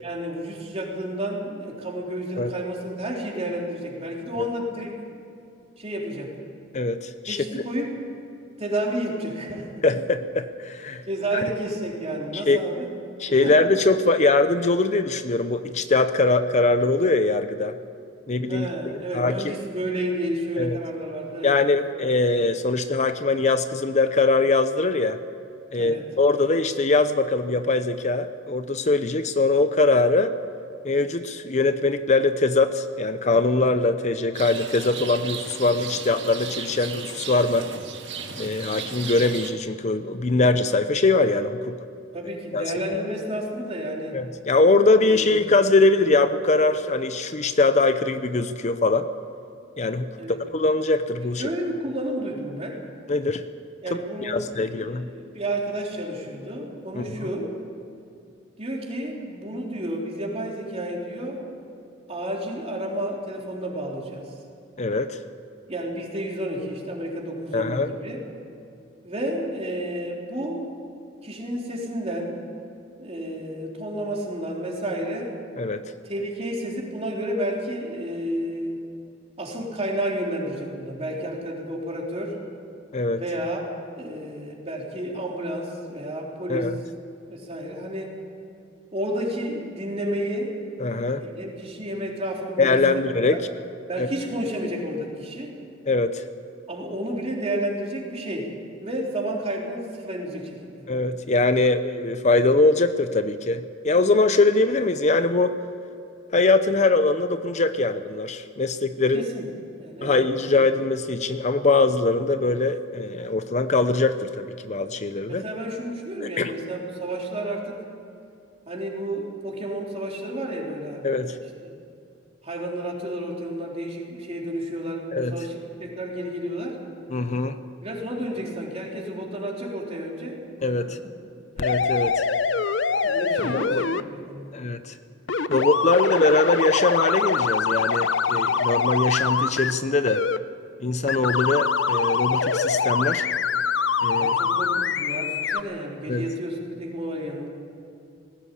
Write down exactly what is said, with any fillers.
Yani vücut sıcaklığından kama gözlerin evet. kaymasından her şeyi değerlendirecek. Belki de o anda direkt şey yapacak. Evet. Teşhis koyup tedavi yapacak. Cezayı da kesecek yani. Nasıl şey, abi? Şeylerde çok yardımcı olur diye düşünüyorum. Bu içtihat karar, kararları oluyor ya yargıda. Ne bileyim ha, evet, hakim. Böyleydi, şöyle evet. kararlar var. Evet. Yani e, sonuçta hakim hani yaz kızım der kararı yazdırır ya. E, evet. Orada da işte yaz bakalım yapay zeka. Orada söyleyecek. Sonra o kararı mevcut yönetmeliklerle tezat, yani kanunlarla, T C K ile tezat olan bir husus var mı? İçtihatlarla çelişen bir husus var mı? E, hakimin göremeyeceği çünkü o binlerce sayfa şey var yani hukuk. Tabii ki değerlendirmesi aslında da yani. Evet. Ya orada bir şey ikaz verebilir ya bu karar hani şu içtihada aykırı gibi gözüküyor falan. Yani hukukta da kullanılacaktır bu şey. Şöyle bir kullanım duydum ben. Nedir? Yani tıp dünyasıyla ilgili mi? Bir arkadaş çalışıyordu. Konuşuyor. Diyor ki bunu diyor biz yapay zekayı diyor acil arama telefonuna bağlayacağız. Evet. Yani bizde yüz on iki işte Amerika dokuz yüz on iki gibi. Ve e, bu kişinin sesinden, e, tonlamasından vesaire evet. tehlikeyi sezip buna göre belki e, asıl kaynağı yönlendirecek burada. Belki arkadaki operatör evet. veya e, belki ambulans veya polis evet. vesaire. Hani oradaki dinlemeyi Aha. hem kişiyi hem etrafını değerlendirerek belki evet. hiç konuşamayacak oradaki kişi. Evet. Ama onu bile değerlendirecek bir şey ve zaman kaybını sıfırlayacak şekilde. Evet, yani faydalı olacaktır tabii ki. Ya o zaman şöyle diyebilir miyiz? Yani bu hayatın her alanına dokunacak yani bunlar. Mesleklerin Kesinlikle. daha iyi icra edilmesi için ama bazılarını da böyle e, ortadan kaldıracaktır tabii ki bazı şeyleri de. Mesela ben şunu düşünüyorum yani mesela bu savaşlar artık hani bu Pokemon savaşları var ya böyle. Evet. İşte, hayvanları atıyorlar ortaya, onlar değişik bir şeye dönüşüyorlar. Evet. Savaşıp tekrar geri geliyorlar. Hı hı. Biraz ona dönecek sanki. Herkes robotları atacak ortaya önce. Evet. Evet, evet. Evet. Robotlarla da beraber yaşam hale geleceğiz yani. E, normal yaşantı içerisinde de insanoğlu ve e, robotik sistemler. E, ya, evet. Gece yatıyorsun bir tek mola yanında.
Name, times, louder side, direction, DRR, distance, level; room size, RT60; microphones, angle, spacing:
voice 1, 0.0-4.9 5.8-6.3 7.3-8.0 8.6-9.8 11.1-12.9 13.4-13.6 18.5-21.5 21.8-21.9 25.8-26.1 42.1-44.2 45.0-45.4 50.2-50.4 51.4-52.8 53.8-57.5 58.6-61.4 62.1-64.3 65.7-68.2 69.0-70.7 71.2-72.4 73.0-75.3 76.0-78.8 79.4-82.4 83.1-83.6 83.9-86.7 87.3-88.2 88.9-90.6 91.2-93.4 93.9-95.6 96.7-98.5 98.8-100.9 109.1-109.5 109.8-110.2 115.3-117.8 118.7-121.3 121.6-121.7 122.4-126.8 127.8-130.4 131.6-131.8 133.0-134.6 144.1-147.5, right 1 dB, 35° right, -1 dB, 3.7 m, -31 dB
voice 2, 6.7-7.6 9.8-11.0 12.5-12.6 13.2-17.7 18.3-18.7 19.1-19.5 20.6-20.8 21.4-25.2 25.7-30.3 30.8-37.7 38.4-41.8 42.5-42.6 44.1-49.1 49.8-50.1 50.5-51.4 53.1-53.4 54.2-55.1 57.0-57.1 64.8-65.2 67.5-67.9 75.6-75.8 82.9-83.2 86.5-86.8 90.8-91.2 92.6-93.4 94.0-94.1 95.9-96.2 100.9-105.6 106.3-109.3 110.0-115.4 116.2-116.5 121.0-121.4 125.1-125.3 127.1-127.6 130.6-131.0 131.6-132.2 133.4-133.8 134.5-134.9 135.5-140.2 140.8-143.3 144.0-144.3 146.1-146.2, left 3 dB, 40° left, 10 dB, 0.7 m, -22 dB
Rain, 34.3-39.5, right 6 dB, 70° right, 1.9 m, -35 dB
sound 1, 131.6-134.0 135.3-139.7 140.1-140.4 141.1-145.6, left 5 dB, 80° left, 0.7 m, -23 dB
19.0 x 16.0 x 8.4 m, 2.6 s
head